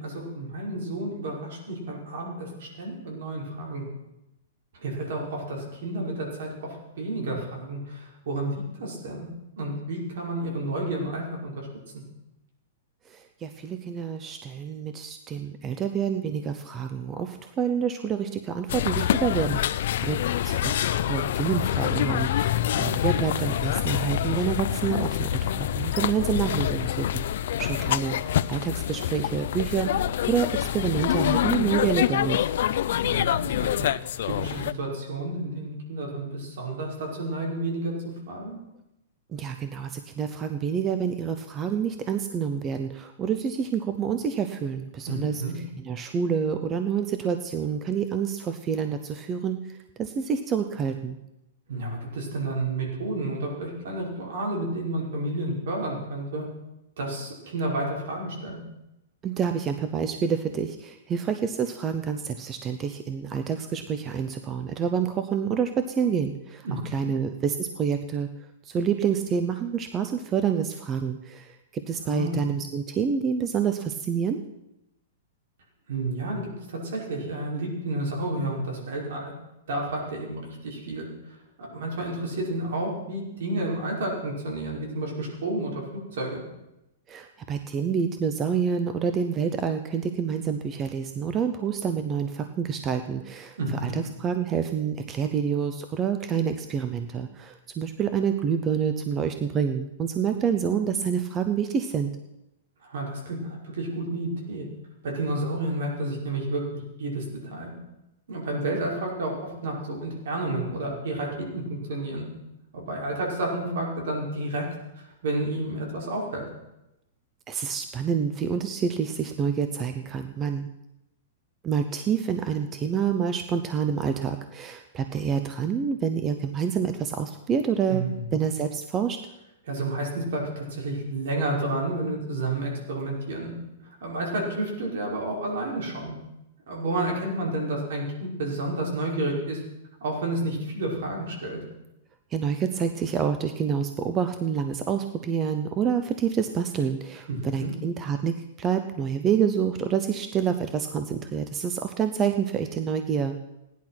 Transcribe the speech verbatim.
Also mein Sohn überrascht mich beim Abendessen ständig mit neuen Fragen. Mir fällt auch auf, dass Kinder mit der Zeit oft weniger fragen. Woran liegt das denn? Und wie kann man ihre Neugier im Alltag unterstützen? Ja, viele Kinder stellen mit dem Älterwerden weniger Fragen, oft weil in der Schule richtige Antworten wichtiger werden. Oder weil sie einfach genug Fragen haben. Wer bleibt am besten erhalten, wenn Erwachsene offen antworten, gemeinsam nach Lösungen suchen. Schon kleine Alltagsgespräche, Bücher oder Experimente halten die Neugier lebendig. Situationen, in denen Kinder dann besonders dazu neigen, weniger zu fragen? Ja, genau. Also Kinder fragen weniger, wenn ihre Fragen nicht ernst genommen werden oder sie sich in Gruppen unsicher fühlen. Besonders Mhm. in der Schule oder neuen Situationen kann die Angst vor Fehlern dazu führen, dass sie sich zurückhalten. Ja, aber gibt es denn dann Methoden oder vielleicht kleine Rituale, mit denen man Familien fördern könnte, dass Kinder weiter Fragen stellen? Und da habe ich ein paar Beispiele für dich. Hilfreich ist es, Fragen ganz selbstverständlich in Alltagsgespräche einzubauen, etwa beim Kochen oder Spazierengehen. Auch Mhm. kleine Wissensprojekte zu Lieblingsthemen machen Spaß und fördern das Fragen. Gibt es bei Ah. deinem Sohn Themen, die ihn besonders faszinieren? Hm, ja, die gibt es tatsächlich. Er liebt Dinosaurier und das Weltall. Da fragt er eben richtig viel. Äh, Manchmal interessiert ihn auch, wie Dinge im Alltag funktionieren, wie zum Beispiel Strom oder Flugzeuge. Ja, bei Themen wie Dinosauriern oder dem Weltall könnt ihr gemeinsam Bücher lesen oder ein Poster mit neuen Fakten gestalten. Für Mhm. Alltagsfragen helfen Erklärvideos oder kleine Experimente. Zum Beispiel eine Glühbirne zum Leuchten bringen. Und so merkt dein Sohn, dass seine Fragen wichtig sind. Aber das klingt nach einer wirklich guten Idee. Bei Dinosauriern merkt er sich nämlich wirklich jedes Detail. Ja, beim Weltall fragt er auch oft nach so Entfernungen oder wie Raketen funktionieren. Aber bei Alltagssachen fragt er dann direkt, wenn ihm etwas auffällt. Es ist spannend, wie unterschiedlich sich Neugier zeigen kann. Man mal tief in einem Thema, mal spontan im Alltag. Bleibt er eher dran, wenn ihr gemeinsam etwas ausprobiert oder Mhm. wenn er selbst forscht? Ja, so meistens bleibt er tatsächlich länger dran, wenn wir zusammen experimentieren. Aber manchmal tüftelt er aber auch alleine schon. Aber woran erkennt man denn, dass ein Kind besonders neugierig ist, auch wenn es nicht viele Fragen stellt? Ja, Neugier zeigt sich auch durch genaues Beobachten, langes Ausprobieren oder vertieftes Basteln. Und wenn ein Mhm. Kind hartnäckig bleibt, neue Wege sucht oder sich still auf etwas konzentriert, ist es oft ein Zeichen für echte Neugier.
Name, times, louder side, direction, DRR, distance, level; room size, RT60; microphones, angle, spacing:
voice 1, 0.0-3.8 4.8-9.3 9.6-11.7 11.9-12.0 22.7-23.3 33.0-33.9 34.2-37.9 38.3-38.6 45.1-45.5 51.7-56.5 57.0-58.6 66.6-67.1 72.1-72.4 75.9-79.3 79.7-81.1 81.6-85.8 86.1-86.4 93.6-94.0 102.8-104.7 105.0-106.6 107.0-107.7 108.3-112.2 112.7-114.6 115.0-116.4 127.9-128.2 129.7-133.5 134.0-136.1 136.7-139.6 140.0-141.6 147.3-147.7, right 2 dB, 65° right, -1 dB, 5.7 m, -31 dB
voice 2, 13.1-27.2 27.6-32.5 39.3-45.4 45.8-49.6 50.0-51.2 59.2-66.7 66.9-68.3 68.6-74.4 87.1-102.1 117.5-120.7 121.6-128.1 128.3-129.2 142.3-153.4, right 7 dB, 15° right, 8 dB, 0.7 m, -28 dB
sound 1, 18.7-34.7, left 11 dB, 55° left, 0.5 m, -26 dB
17.0 x 11.0 x 6.0 m, 0.89 s
hypercardioid pair, 170°, 0 cm